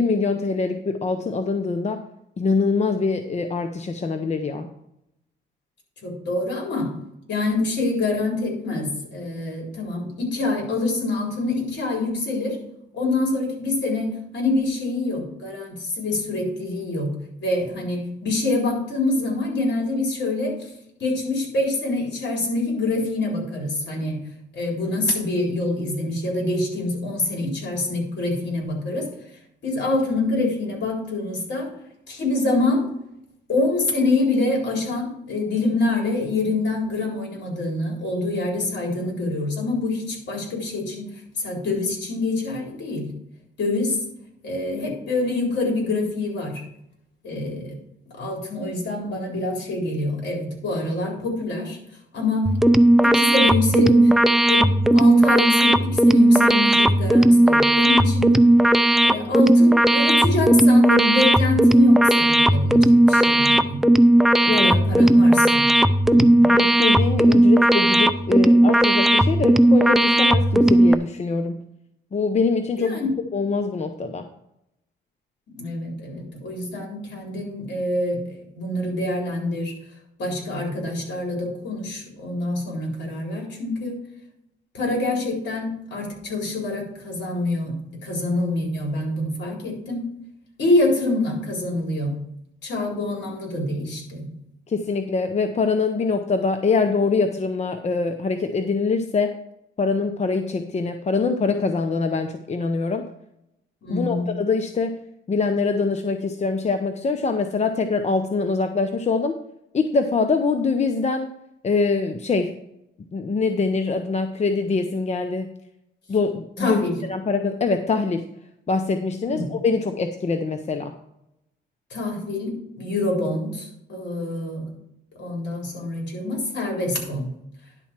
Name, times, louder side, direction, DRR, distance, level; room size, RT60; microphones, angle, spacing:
voice 1, 0.0-2.0 2.4-4.7 64.5-65.1 66.5-71.6 72.1-73.0 73.3-74.3 94.7-99.3 99.8-103.0 103.9-105.0 105.3-109.3 109.7-111.3 111.6-112.5 113.1-115.5 116.1-118.2 118.7-120.9, left 4 dB, 35° left, 7 dB, 0.8 m, -24 dB
voice 2, 6.0-6.9 7.3-12.6 12.9-17.1 17.4-20.7 21.0-24.2 24.5-29.1 29.6-31.7 32.1-32.9 33.5-43.1 43.6-44.0 44.4-46.6 47.2-47.8 48.1-51.8 52.1-52.5 53.0-54.1 54.5-58.3 59.0-63.8 64.5-65.7 66.1-66.5 72.8-73.1 75.5-79.7 80.2-84.0 84.7-87.7 88.0-90.1 90.6-92.1 92.6-94.3 103.8-104.3 116.6-116.9 119.3-119.5 121.9-124.7 125.1-127.3, left 2 dB, 60° left, 0 dB, 4.0 m, -25 dB
sound 1, 52.5-71.0, right 1 dB, ahead, 0.5 m, -16 dB
11.0 x 4.2 x 7.4 m, 0.81 s
cardioid pair, 90°, 20 cm